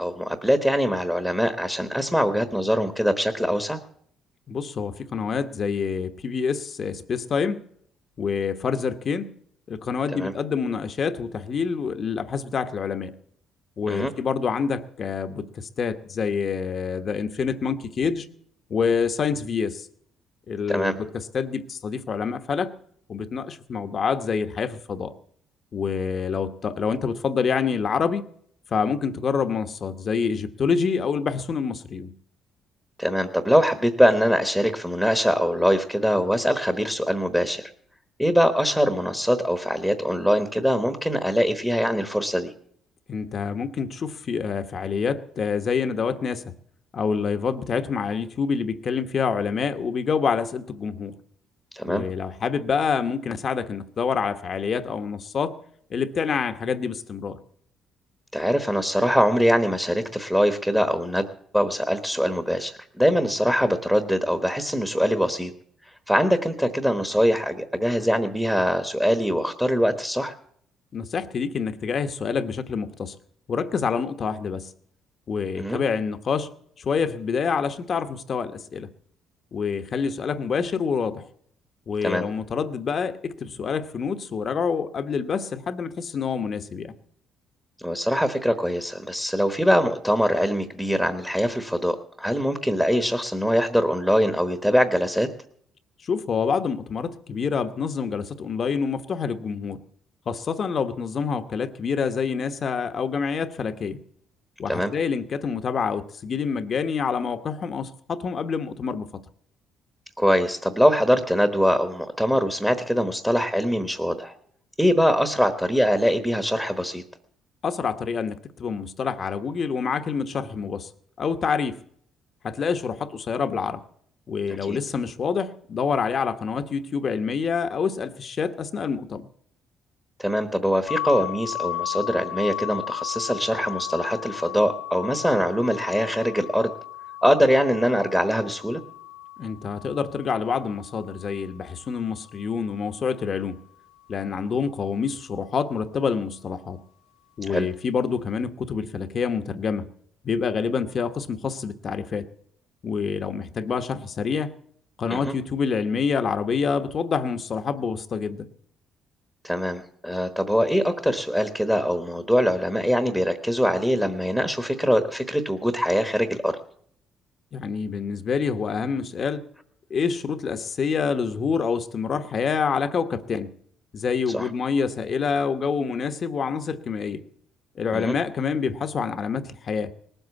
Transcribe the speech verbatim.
أو مقابلات يعني مع العلماء عشان أسمع وجهات نظرهم كده بشكل أوسع؟ بُص، هو في قنوات زي بي بي إس Space Time وFurther Kane. القنوات دي تمام. بتقدّم مناقشات وتحليل للأبحاث بتاعة العلماء. اهم. وفي برضه عندك آه، بودكاستات زي The Infinite Monkey Cage وScience في إس. تمام. البودكاستات دي بتستضيف علماء فلك وبتناقشوا في موضوعات زي الحياة في الفضاء. ولو الت لو أنت بتفضّل يعني العربي، فممكن تجرّب منصات زي Egyptology أو الباحثون المصريون. تمام. طب لو حبيت بقى إن أنا أشارك في مناقشة أو لايف كده وأسأل خبير سؤال مباشر، إيه بقى أشهر منصات أو فعاليات أونلاين كده ممكن ألاقي فيها يعني الفرصة دي؟ أنت ممكن تشوف في آآ فعاليات آه، زي ندوات ناسا أو اللايفات بتاعتهم على اليوتيوب اللي بيتكلم فيها علماء وبيجاوبوا على أسئلة الجمهور. تمام. ولو حابب بقى ممكن أساعدك إنك تدوّر على فعاليات أو منصات اللي بتعلن عن الحاجات دي باستمرار. أنت عارف أنا الصراحة عمري يعني ما شاركت في لايف كده أو ندوة وسألت سؤال مباشر، دايما الصراحة بتردد أو بحس إن سؤالي بسيط، فعندك أنت كده نصايح أج- أجهز يعني بيها سؤالي وأختار الوقت الصح؟ نصيحتي ليك إنك تجهّز سؤالك بشكل مختصر وركّز على نقطة واحدة بس، مهم. وتابع النقاش شوية في البداية علشان تعرف مستوى الأسئلة، وخلّي سؤالك مباشر وواضح. ولو تمام. متردد بقى اكتب سؤالك في notes وراجعه قبل البث لحد ما تحس إن هو مناسب يعني. هو الصراحة فكرة كويسة، بس لو في بقى مؤتمر علمي كبير عن الحياة في الفضاء، هل ممكن لأي شخص إن هو يحضر أونلاين أو يتابع جلسات؟ شوف، هو بعض المؤتمرات الكبيرة بتنظم جلسات أونلاين ومفتوحة للجمهور، خاصة لو بتنظمها وكالات كبيرة زي ناسا أو جمعيات فلكية. تمام. وهتلاقي لينكات المتابعة أو التسجيل المجاني على مواقعهم أو صفحاتهم قبل المؤتمر بفترة. كويس. طب لو حضرت ندوة أو مؤتمر وسمعت كده مصطلح علمي مش واضح، إيه بقى أسرع طريقة ألاقي بيها شرح بسيط؟ أسرع طريقة إنك تكتب المصطلح على جوجل ومعاه كلمة شرح مبسط أو تعريف. هتلاقي شروحات قصيرة بالعربي. ولو أكيد. لسه مش واضح دور عليه على قنوات يوتيوب علمية أو اسأل في الشات أثناء المؤتمر. تمام. طب هو في قواميس أو مصادر علمية كده متخصصة لشرح مصطلحات الفضاء أو مثلا علوم الحياة خارج الأرض، أقدر يعني إن أنا أرجع لها بسهولة؟ أنت هتقدر ترجع لبعض المصادر زي الباحثون المصريون وموسوعة العلوم، لأن عندهم قواميس وشروحات مرتبة للمصطلحات. حلو. وفي برضه كمان الكتب الفلكية مترجمة، بيبقى غالبا فيها قسم خاص بالتعريفات. ولو محتاج بقى شرح سريع، قنوات مهم. يوتيوب العلمية العربية بتوضح المصطلحات ببساطة جدا. تمام. آه طب هو إيه أكتر سؤال كده أو موضوع العلماء يعني بيركزوا عليه لما يناقشوا فكرة فكرة وجود حياة خارج الأرض؟ يعني بالنسبة لي هو أهم سؤال: إيه الشروط الأساسية لظهور أو استمرار حياة على كوكب تاني، زي وجود صح. مية سائلة وجو مناسب وعناصر كيميائية. مهم. العلماء كمان بيبحثوا عن علامات الحياة،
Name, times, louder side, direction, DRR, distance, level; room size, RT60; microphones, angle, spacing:
voice 1, 0.0-3.8 10.1-10.3 13.9-14.1 20.7-20.9 33.0-37.6 38.2-42.5 51.7-52.0 58.3-61.2 61.5-65.5 66.1-70.3 75.6-75.8 82.0-82.3 87.8-95.3 104.7-104.9 110.2-114.3 114.8-117.0 124.5-124.8 130.2-136.7 137.2-138.8 147.5-147.7 155.1-155.3 159.4-166.6 174.3-174.5 177.9-178.1, equal, ahead, 9 dB, 1.2 m, -23 dB
voice 2, 4.5-7.6 8.2-9.3 9.7-13.1 13.8-18.3 18.7-19.9 20.5-22.7 23.1-25.1 25.7-28.3 28.7-32.1 43.1-46.4 46.9-51.1 51.9-55.6 55.9-57.4 70.9-73.1 73.5-74.7 75.3-76.5 76.8-78.9 79.5-81.3 81.9-86.9 96.0-99.8 100.3-104.0 104.6-109.1 117.6-120.9 121.2-121.8 122.4-123.8 124.3-129.3 139.4-143.6 144.1-146.8 147.4-149.9 150.2-152.3 152.8-154.5 155.0-158.5 167.5-169.4 169.9-173.5 173.9-177.2 177.7-179.9, left 6 dB, 45° left, 9 dB, 1.1 m, -27 dB
sound 1, 130.9-142.6, left 15 dB, 85° left, 0.8 m, -35 dB
18.5 x 8.0 x 8.3 m, 0.65 s
cardioid pair, 95°, 0 cm